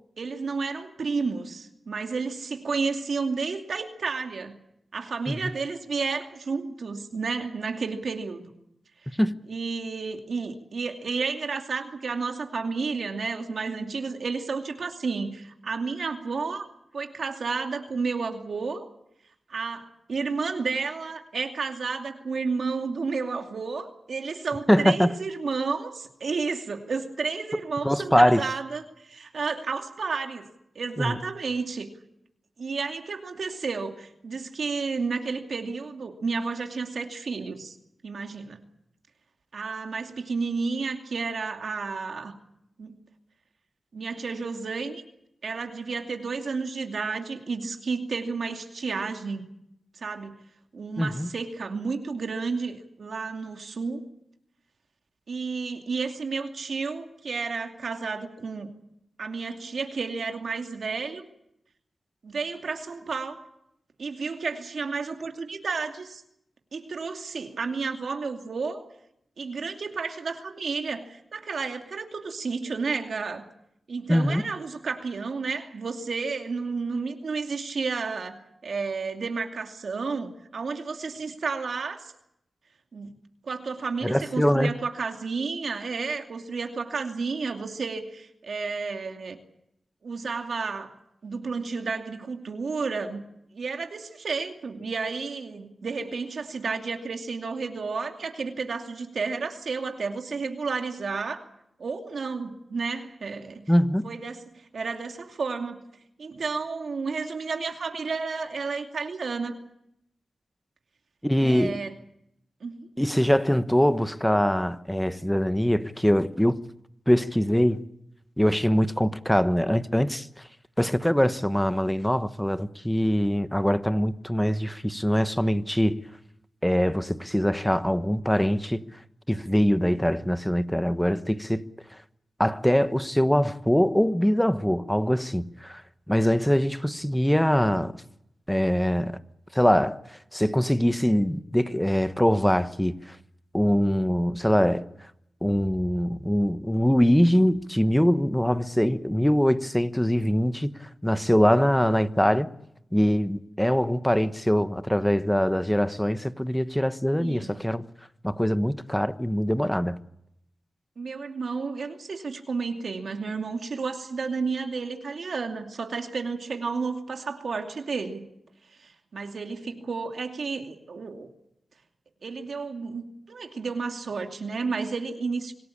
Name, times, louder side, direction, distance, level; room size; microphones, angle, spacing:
voice 1, 0.2-4.6 4.9-8.5 9.5-16.7 16.9-18.9 19.5-30.5 30.7-31.9 32.6-37.8 38.0-38.6 39.5-42.3 42.8-43.0 43.9-45.0 45.4-49.4 50.0-50.4 50.7-54.1 55.3-58.7 59.2-61.2 62.2-63.4 64.0-66.2 66.7-68.9 69.4-73.4 73.9-82.1 82.9-83.1 83.4-89.4 90.0-90.9 91.2-93.2 93.5-101.4 101.8-103.6 104.0-105.8 106.2-109.6 111.4-112.0 112.6-112.9 157.2-157.6 161.0-168.3 168.8-171.3 172.2-175.5, right 4 dB, 70° right, 2.6 m, -31 dB
voice 2, 24.7-25.1 27.8-28.5 31.0-31.2 51.0-51.3 74.1-74.4 84.0-84.7 103.7-104.1 111.2-111.8 113.0-116.6 117.1-117.9 118.4-120.3 120.8-126.0 126.6-128.9 129.3-131.6 132.4-135.8 136.1-137.9 138.5-139.2 139.5-140.0 140.3-143.2 143.5-144.9 145.4-152.5 152.9-157.8 158.2-160.0, equal, 5° left, 1.1 m, -23 dB
26.0 x 17.5 x 8.7 m
wide cardioid pair, 75°, 0 cm